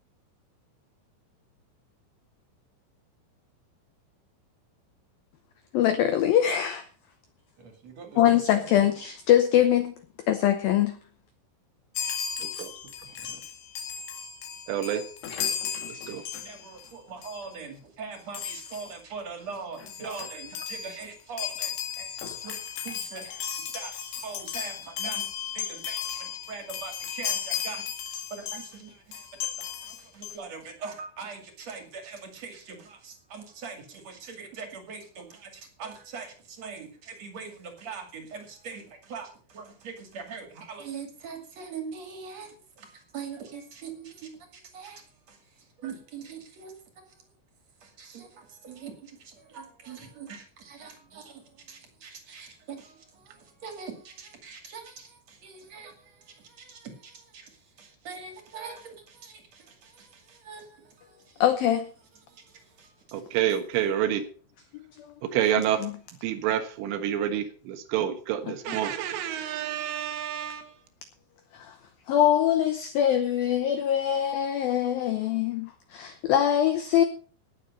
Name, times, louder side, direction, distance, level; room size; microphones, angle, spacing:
voice 1, 5.7-6.9 8.2-9.9 10.3-11.0 61.4-61.9 65.0-65.1 65.8-65.9 71.5-71.8 72.1-77.0, left 11 dB, 85° left, 2.0 m, -23 dB
voice 2, 7.6-8.8 13.1-13.4 15.6-27.9 28.3-47.2 47.8-61.4 62.3-63.4 65.4-65.6, right 5 dB, 40° right, 2.9 m, -43 dB
Chime, 11.9-16.9 17.2-17.4 18.3-18.9 19.5-19.6 19.8-28.8 29.1-30.4, left 8 dB, 60° left, 3.7 m, -35 dB
voice 3, 12.4-12.7 14.7-15.0 15.9-16.2 63.1-64.2 65.3-65.8 66.2-70.7, right 10 dB, 90° right, 4.0 m, -28 dB
18.5 x 7.3 x 5.4 m
omnidirectional pair, 5.5 m